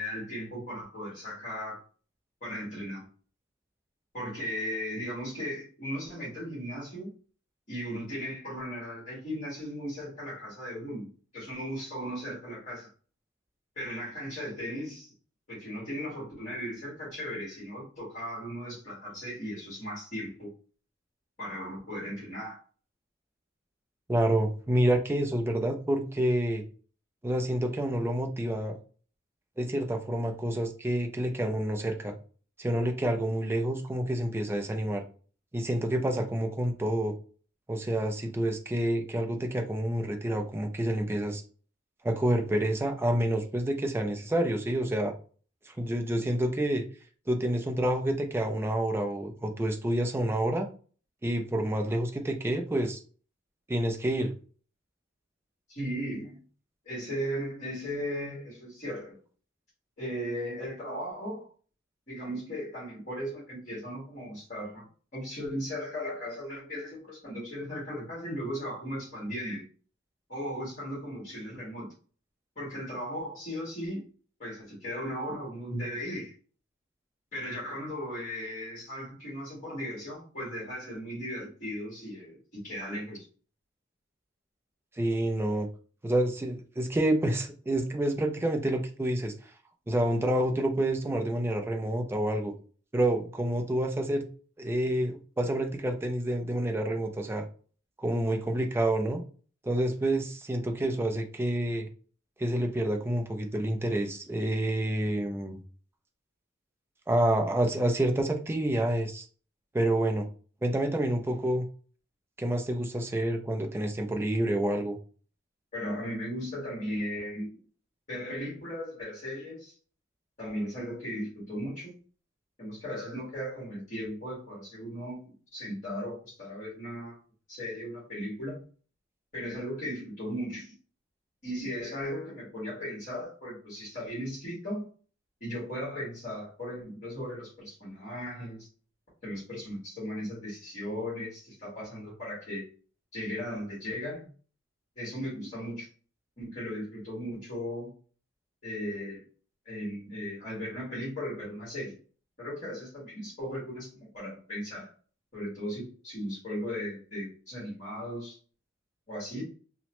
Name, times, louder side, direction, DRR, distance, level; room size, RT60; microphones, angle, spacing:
voice 1, 0.0-1.8 2.4-3.0 4.1-7.1 7.7-12.9 13.7-15.1 15.5-20.5 21.4-22.6 55.7-56.4 56.8-59.2 60.0-61.5 62.1-64.9 65.1-69.6 70.3-71.9 72.5-74.0 74.4-76.3 77.3-83.3 115.7-117.5 118.1-119.7 120.4-121.9 122.6-125.2 125.5-127.2 127.5-128.6 129.3-130.7 131.4-134.9 135.4-138.7 139.2-142.7 143.1-144.3 145.0-145.9 146.4-147.9 148.6-149.2 149.6-151.9 152.4-154.9 155.3-158.4 159.1-159.4, equal, 40° left, -6 dB, 1.4 m, -37 dB
voice 2, 24.1-26.6 27.2-28.8 29.6-32.1 32.6-35.0 35.5-37.1 37.7-41.4 42.0-45.1 45.7-46.8 47.3-50.7 51.2-53.0 53.7-54.3 85.0-85.7 86.0-89.3 89.9-92.5 92.9-94.2 94.6-97.5 98.0-99.2 99.6-101.9 102.4-105.6 107.1-109.3 109.7-110.3 110.6-111.7 112.4-115.0, right 1 dB, 10° right, 4 dB, 0.4 m, -28 dB
2.9 x 2.1 x 2.9 m, 0.40 s
head